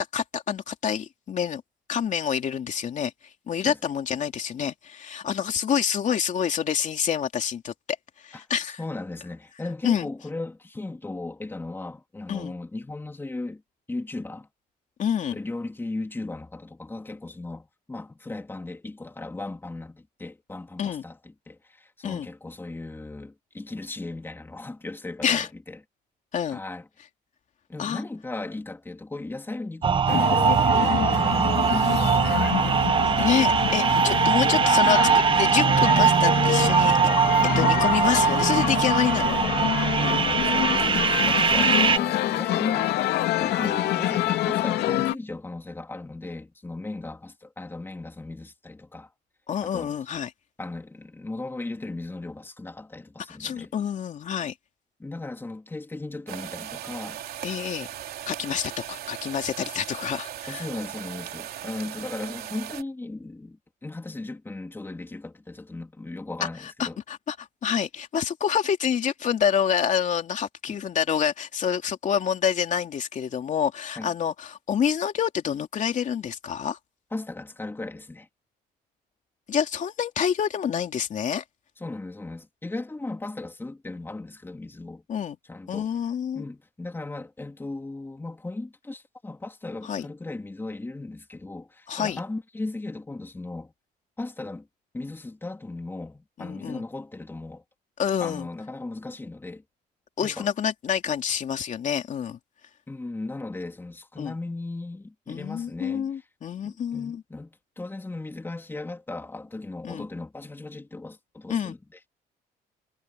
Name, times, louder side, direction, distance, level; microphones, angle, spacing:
voice 1, 0.0-1.6 1.9-3.1 3.5-7.7 8.2-8.8 9.8-10.1 12.3-12.5 15.0-15.4 20.8-21.0 22.0-22.3 25.2-25.5 26.3-26.6 27.8-28.0 33.2-37.0 37.5-39.4 43.4-43.5 49.5-50.3 53.3-54.5 57.4-57.9 58.3-60.6 66.4-76.8 79.5-81.4 85.1-85.4 85.7-86.4 89.8-90.0 91.9-92.2 96.4-96.8 98.0-98.5 100.2-102.4 104.2-104.3 105.3-107.2 109.8-110.0 111.5-111.7, left 8 dB, 45° left, 3.0 m, -27 dB
voice 2, 8.8-13.6 13.9-14.5 15.3-25.8 26.5-26.9 27.7-31.0 31.3-32.2 40.2-49.1 49.6-49.9 50.6-53.7 55.0-57.2 60.5-67.0 70.7-70.8 74.0-74.1 77.1-78.3 81.8-85.0 85.5-86.0 86.3-93.7 94.2-94.7 94.9-97.6 98.2-99.6 100.2-100.5 102.9-106.2 106.6-111.8, left 2 dB, 15° left, 3.1 m, -37 dB
sound 1, 29.8-42.0, right 6 dB, 30° right, 0.5 m, -21 dB
sound 2, 30.1-45.1, left 13 dB, 75° left, 2.6 m, -27 dB
sound 3, 56.3-62.8, right 11 dB, 65° right, 3.1 m, -38 dB
cardioid pair, 110°, 17 cm